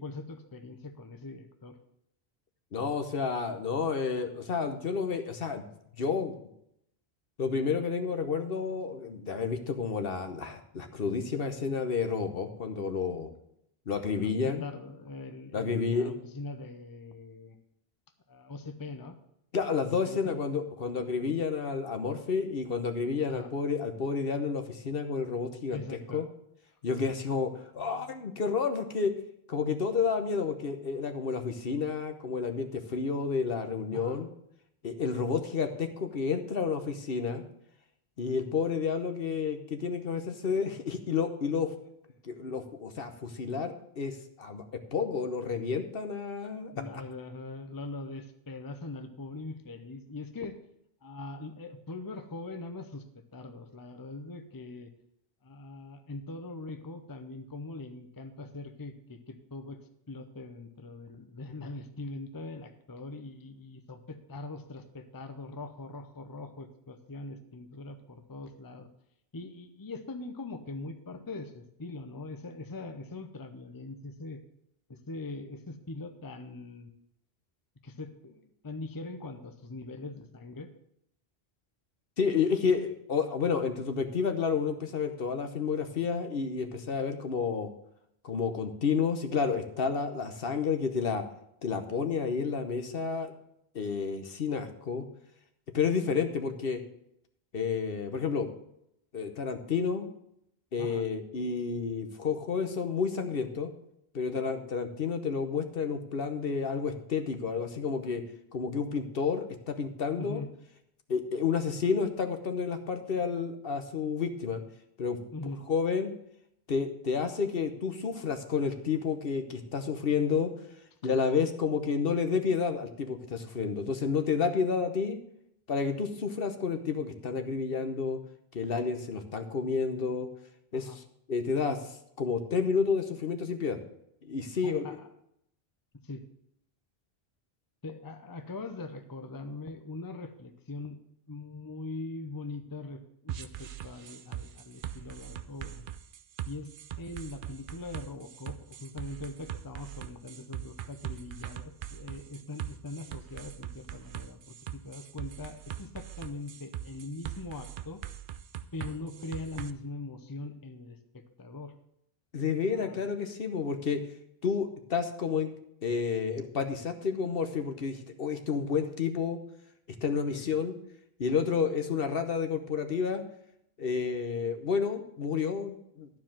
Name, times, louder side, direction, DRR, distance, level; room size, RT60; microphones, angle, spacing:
voice 1, 0.0-1.8 13.9-17.6 18.3-19.2 20.0-20.4 23.3-23.5 25.7-26.2 27.0-27.4 33.9-34.2 46.7-50.6 51.0-53.0 53.3-54.9 55.4-68.9 69.3-74.4 74.9-76.9 77.8-80.7 100.8-101.0 110.2-110.5 115.3-115.6 130.7-131.0 134.6-135.1 136.0-136.2 137.8-141.0 141.3-145.9 146.5-146.7 147.0-158.0 158.7-161.7 162.7-163.0 170.1-170.6, left 2 dB, 25° left, 7 dB, 0.7 m, -42 dB
voice 2, 2.7-5.6 6.0-6.3 7.4-13.3 13.9-14.6 15.5-16.1 19.5-26.3 26.8-29.1 29.5-34.3 34.8-37.4 38.2-41.7 42.2-44.6 44.9-46.7 82.2-87.7 88.2-91.2 91.6-93.3 93.7-95.0 95.7-96.8 97.5-98.5 99.1-100.1 100.7-103.7 104.1-108.2 108.5-110.4 111.1-114.6 115.0-115.2 115.7-116.1 116.7-120.5 121.0-125.2 125.7-128.2 128.5-130.3 130.7-131.0 131.3-131.8 132.2-133.8 134.2-134.9 162.3-164.0 164.4-165.5 165.8-169.4 170.0-170.7 171.2-173.2 173.8-176.1, left 5 dB, 65° left, 7 dB, 1.2 m, -30 dB
sound 1, 143.3-159.7, right 10 dB, 60° right, 0.7 m, -41 dB
11.5 x 4.8 x 7.4 m, 0.75 s
omnidirectional pair, 1.1 m